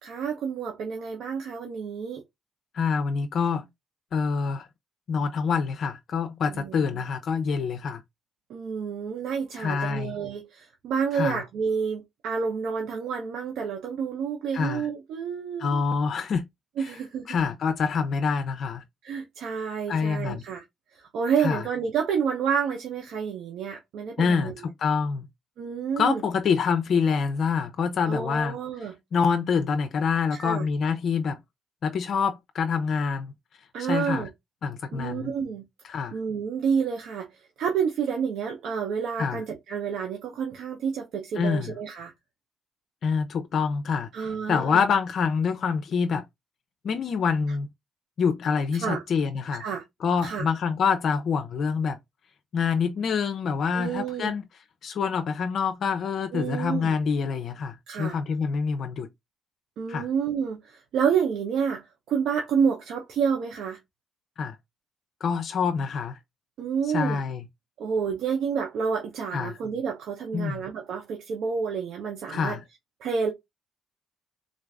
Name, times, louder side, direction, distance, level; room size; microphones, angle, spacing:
voice 1, 0.0-2.2 6.5-7.0 8.5-15.8 16.8-17.3 19.0-20.6 20.9-24.5 25.6-26.2 28.1-28.9 30.3-30.6 33.7-34.3 34.9-35.6 36.1-37.3 37.6-42.1 44.1-44.8 48.8-49.0 49.6-49.8 50.2-50.5 53.7-54.3 56.3-56.9 57.9-58.2 59.8-63.8 66.6-67.2 67.8-72.6 73.0-73.3, right 6 dB, 75° right, 0.7 m, -29 dB
voice 2, 2.7-3.7 4.1-4.7 5.1-8.0 9.6-10.2 11.1-11.4 14.5-14.9 15.6-16.4 16.8-16.9 17.3-18.8 19.9-20.4 21.4-21.6 24.2-25.3 26.0-28.6 29.1-31.4 31.8-33.3 33.8-34.3 34.6-35.3 35.9-36.2 39.2-39.4 41.4-41.7 43.0-46.2 46.8-47.7 48.2-49.6 50.0-52.0 52.5-54.4 54.8-59.1 59.9-60.1 64.4-64.6 65.2-66.2 66.9-67.4 69.3-69.6 70.3-70.6 72.3-72.6, left 6 dB, 60° left, 0.5 m, -26 dB
3.8 x 2.5 x 3.3 m
cardioid pair, 90°, 0 cm